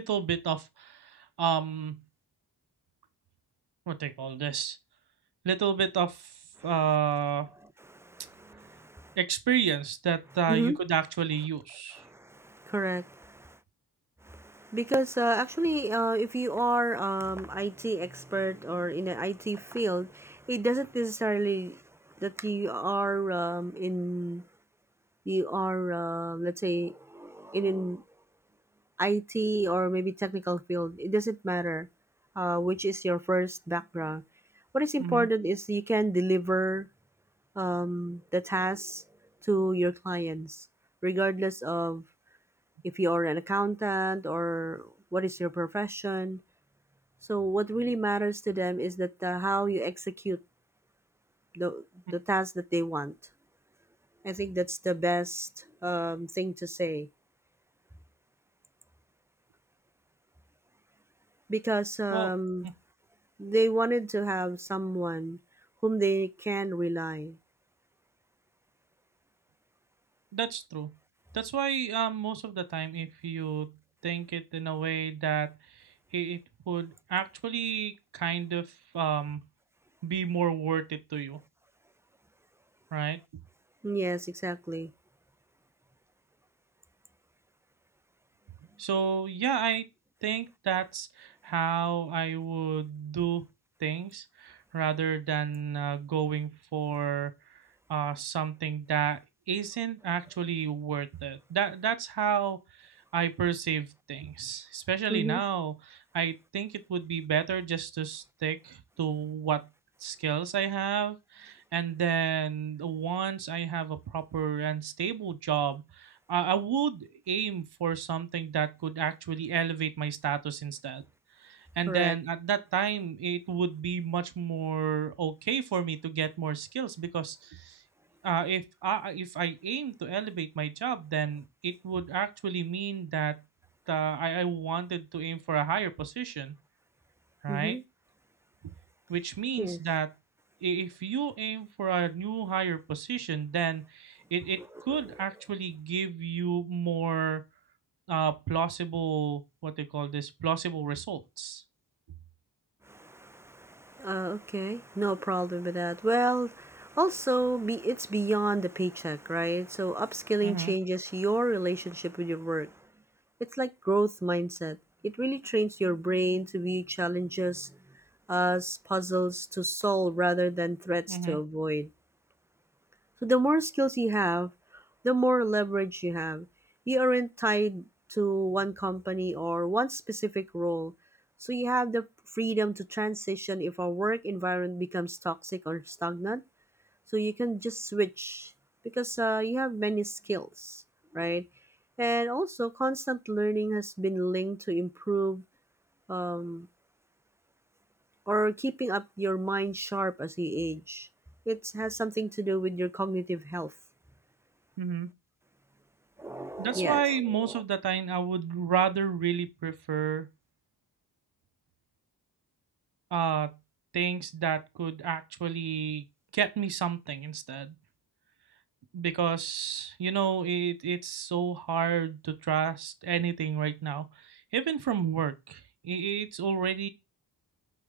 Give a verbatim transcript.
little bit of um what they call this, little bit of uh experience that uh, you Mm-hmm. could actually use. Correct. Because uh, actually, uh, if you are um, I T expert or in an I T field, it doesn't necessarily that you are um, in you are uh, let's say in an I T or maybe technical field. It doesn't matter uh, which is your first background. What is Mm-hmm. important is you can deliver um, the tasks to your clients, regardless of if you are an accountant or what is your profession. So what really matters to them is that uh, how you execute the the task that they want. I think that's the best um, thing to say because Well, um, they wanted to have someone whom they can rely. that's true. That's why um, most of the time, if you think it in a way that it, it would actually kind of um, be more worth it to you, right? Yes, exactly. So yeah, I think that's how I would do things rather than uh, going for uh, something that isn't actually worth it. That that's how I perceive things. Especially Mm-hmm. now, I think it would be better just to stick to what skills I have, and then once I have a proper and stable job, I I would aim for something that could actually elevate my status instead. And Correct. then at that time, it would be much more okay for me to get more skills because uh, if I, if I aim to elevate my job, then it would actually mean that uh, I, I wanted to aim for a higher position, Mm-hmm. right? Which means Yes. that if you aim for a new higher position, then it, it could actually give you more uh plausible, what they call this, plausible results. Uh, okay, no problem with that. Well, also, be it's beyond the paycheck, right? So upskilling Mm-hmm. changes your relationship with your work. It's like growth mindset. It really trains your brain to view challenges as puzzles to solve rather than threats to Mm-hmm. avoid. So the more skills you have, the more leverage you have. You aren't tied to one company or one specific role. So you have the freedom to transition if our work environment becomes toxic or stagnant. So you can just switch because uh, you have many skills, right? And also, constant learning has been linked to improve or keeping up your mind sharp as you age. It has something to do with your cognitive health. Mm-hmm. That's why Yes. most of the time I would rather really prefer uh things that could actually get me something instead, because you know it it's so hard to trust anything right now, even from work. I- it's already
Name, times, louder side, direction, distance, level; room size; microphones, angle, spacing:
voice 1, 0.0-2.0 3.9-4.8 5.4-6.3 6.6-7.5 9.2-12.0 35.0-35.3 62.1-62.3 62.6-62.7 70.3-70.9 71.3-73.8 74.0-75.6 76.1-76.4 76.7-78.7 78.9-79.4 80.0-81.4 82.9-83.2 88.8-89.9 90.2-93.5 93.8-97.3 97.9-99.2 99.5-102.6 103.1-109.7 110.0-121.0 121.4-127.8 128.2-133.4 133.9-136.6 137.4-137.8 139.1-140.1 140.6-147.4 148.1-151.6 160.4-160.7 171.1-171.4 204.8-205.1 206.6-210.3 213.1-213.6 213.9-216.0 216.3-217.8 218.9-226.9, right 8 dB, 70° right, 0.8 m, -30 dB
voice 2, 7.9-9.2 10.5-10.8 12.0-13.6 14.2-21.8 22.2-24.4 25.3-28.0 29.0-31.9 32.4-34.2 34.7-36.9 37.6-39.0 39.4-40.7 41.0-42.0 42.9-46.4 47.3-50.4 51.5-51.8 52.1-53.1 54.2-57.1 61.5-62.7 63.4-65.4 65.8-67.4 83.8-84.9 105.1-105.4 121.9-122.2 137.5-137.8 139.6-139.8 144.9-145.2 152.9-162.8 163.5-164.8 165.0-167.7 168.3-171.9 173.2-176.5 176.9-177.8 178.1-180.9 181.4-182.0 182.3-186.4 187.1-188.5 188.9-190.8 191.1-191.4 192.0-195.4 196.1-196.7 198.3-201.1 201.5-203.7 206.2-207.6, right 2 dB, 5° right, 0.4 m, -30 dB
8.2 x 3.4 x 3.6 m
wide cardioid pair, 70°, 41 cm